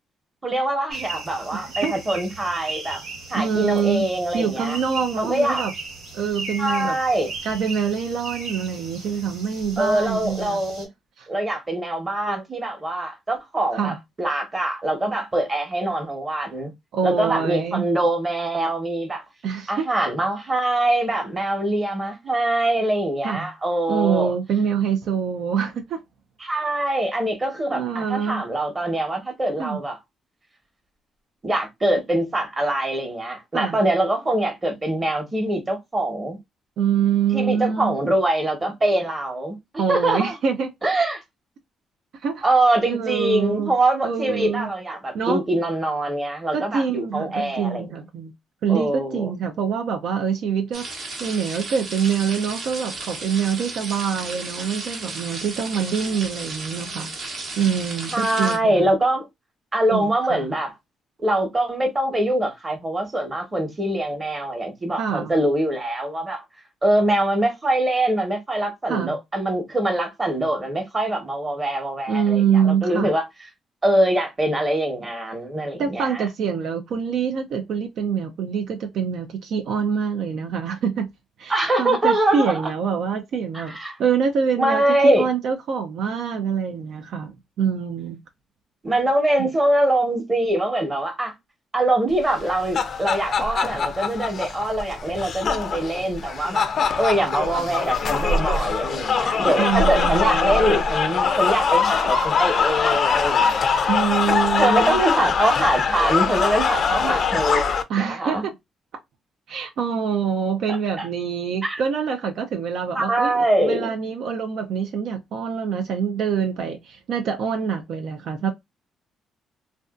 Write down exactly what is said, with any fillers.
เขาเรียกว่า ไรอะ แบบว่าไปผจญภัยแบบหเออ ากินเอาเอง อะไรอยอยู่่างเงขี้้าย งนอกเเรนาาก็อยก็าก แบบ เออ เป็นใชแนวแบบ ่ กลายเป็นแมวเร่ร่อน อะไรอย่างงี้ ใช่ไหมคะ ไม่มีเออ บ้าน เรา เรใช่ไหมคา ะ? เราอยากเป็นแมวบ้านที่แบบว่าเจ้าของค่แบบะ รักอะ แล้วก็แบบเปิดแอร์ให้นอนทั้งวัน โอ๊แล้วก็แบบมีคอนย โดแมว มีแบบอาหารมาให้ แบบแมวเลียมาให้ อะไรอย่างเงีค้ย่ะ ะ เออ โอ้ เป็นแมวไฮโซ ใช่ อันนี้ก็คือเแบบ อะ ถ้าถาออ มเราตอนเนี้ยว่า ถ้าเกิดคเ่ราะ แบบ อยากเกิดเป็นสัตว์อะไร อะไรอย่างเงี้ย คณ ่ตอะ นเนี้ยเราก็คงอยากเกิดเป็นแมวที่มีเจ้าของ อืที่มีเจ้าของม รวย แล้วก็เพย์เรา โอ๊ย เออ จเออ ริง ๆ เพราะว่า เออ ชีวิตอะเราอยากแบบเนาะ กิน ๆ นอน ๆ ไง เราก็จริงคก็แบบอยู่ห้่อะ งแอร์ ก็จริงคอะไรอย่างเ่ะ งี้ย คุณ คุณเออ ลี่ก็จริงค่ะ เพราะว่าแบบว่า เออ ชีวิตก็ไหน ๆ ก็เกิดเป็นแมวแล้วเนาะ ก็แบบขอเป็นแมวที่สบายอะเนาะ ไม่ใช่แบบแมวที่ต้องมาดิ้น อะไรอย่างงี้เนาะค่ะ อืม ใชก็่ จริงค่ะ แล้วก็อาอืม รมณ์ว่าคเหมื่อนแบะ บ เราก็ไม่ต้องไปยุ่งกับใคร เพราะว่าส่วนมากคนที่เลี้ยงแมวอะ อย่างที่บคอก่เขาจะะ รู้อยู่แล้วว่าแบบ เออ แมวมันไม่ค่อยเล่น มันไม่ค่อยรักสัค่นโด ะ อะ มัน คือมันรักสันโดษ มันไม่ค่อยแบบมาวอแว อืๆ อะไรอย่างเงี้ย เราม คก็รู่้่สึกะ ว่า เออ อยากเป็นอะไรอย่างงั้น อะไรแอต่ย่างเงี้ย ฟังจากเสียงแล้วคุณลี่ ถ้าเกิดคุณลี่เป็นแมว คุณลี่ก็จะเป็นแมวที่ขี้อ้อนมากเลยนะคะ ฟังจากเสียงแล้วแบบว่า เสียงแบบ เออ น่าจะเป็นไมแมวที่ขี้อ้อ่ นเจ้าของมาก อะไรอย่างเงี้ยค่ะ อืม มันต้องเป็นช่วงอารมณ์สิ ว่าเหมือนแบบว่า อะ อารมณ์ที่แบบเรา เราอยากอ้อนอะ เราก็จะเดินไปอ้อน เราอยากเล่น เราก็เดินไปเล่น แต่ว่าแบบ เออ อย่ามาวอแวกับฉันบ่อย ๆ อะไรอย่างเงี้ย เดี๋ยวอืถ้าเกิดฉันอยากเล่น หรือฉัน ฉันอยากไปหา เดี๋ยวฉันไปเอง อะไรอย่างเงี้ย อืเธอไม่ต้องไปม หาเข้าหาฉัน ฉันจะไปหาเข้าหาเธอ นะคะ อ๋อ เป็นแบบนี้ ก็นั่นแหละค่ะ ก็ถึงเวลาแบใชบว่า อุ๊ย เวลา่ นี้อารมณ์แบบนี้ ฉันอยากอ้อนแล้วนะ ฉันเดินไป น่าจะอ้อนหนักเลยแหละค่ะ ถ้า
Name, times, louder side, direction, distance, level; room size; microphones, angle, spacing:
voice 1, 0.4-3.0 3.3-4.8 5.2-5.6 6.6-7.3 9.8-10.9 11.3-16.7 17.0-19.2 19.7-24.3 26.4-30.0 31.4-36.4 37.3-39.6 39.9-40.3 40.8-41.2 42.4-47.9 48.7-49.3 58.1-59.2 59.7-60.7 61.2-66.4 66.8-73.2 73.8-76.2 81.5-82.7 83.5-84.0 84.6-85.3 88.8-91.3 91.7-96.7 97.0-103.6 104.6-108.4 111.0-111.1 111.6-111.8 112.9-113.9, right 1 dB, 25° right, 1.0 m, -23 dB
sound 1, 0.9-10.9, right 3 dB, 90° right, 1.2 m, -36 dB
voice 2, 1.5-1.9 3.3-4.1 4.3-5.7 6.1-7.0 7.4-10.6 11.2-11.3 13.7-14.0 16.9-17.8 19.4-19.8 23.2-23.5 23.9-26.0 27.7-28.4 29.6-29.8 33.5-33.8 36.8-38.0 39.8-40.7 42.2-42.5 42.9-43.7 44.0-44.7 45.1-45.4 46.5-48.3 48.6-57.1 57.5-58.9 59.9-60.5 65.0-65.3 68.9-69.2 72.1-73.1 75.8-81.1 81.4-88.2 89.4-89.5 99.6-100.8 103.9-105.0 107.9-108.5 109.5-118.5, right 7 dB, 70° right, 0.4 m, -25 dB
sound 2, 50.7-58.6, right 3 dB, 55° right, 0.9 m, -34 dB
sound 3, 92.4-107.8, left 5 dB, 50° left, 0.4 m, -22 dB
2.5 x 2.2 x 2.2 m
cardioid pair, 90°, 0 cm